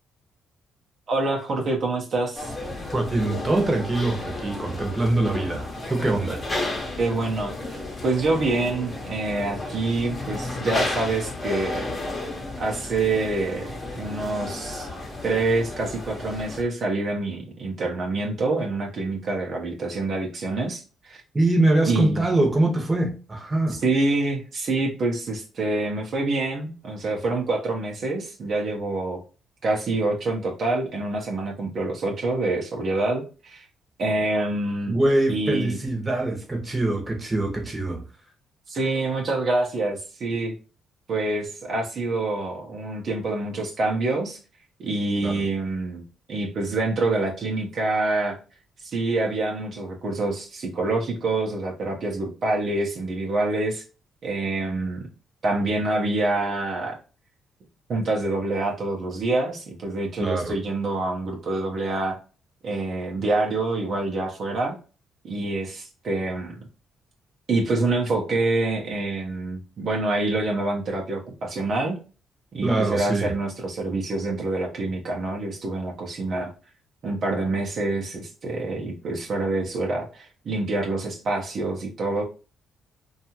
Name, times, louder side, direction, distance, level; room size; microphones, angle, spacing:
voice 1, 1.1-2.5 7.0-12.0 12.6-14.9 15.2-21.2 21.9-22.2 23.7-29.2 29.6-33.7 34.0-35.0 35.3-35.8 38.7-40.5 41.1-44.4 44.8-46.0 46.3-48.4 48.8-53.8 54.2-55.1 55.4-57.0 57.9-62.2 62.6-64.8 65.2-66.5 67.5-72.0 72.5-76.5 77.0-82.2, right 2 dB, 55° right, 0.7 m, -26 dB
sound 1, 2.3-16.6, left 2 dB, 25° left, 0.9 m, -33 dB
voice 2, 2.9-5.6 5.9-6.4 21.3-23.8 34.9-38.0 45.2-45.4 60.2-60.5 72.6-73.3, right 2 dB, 20° right, 0.9 m, -23 dB
2.7 x 2.3 x 2.8 m
cardioid pair, 90°, 0 cm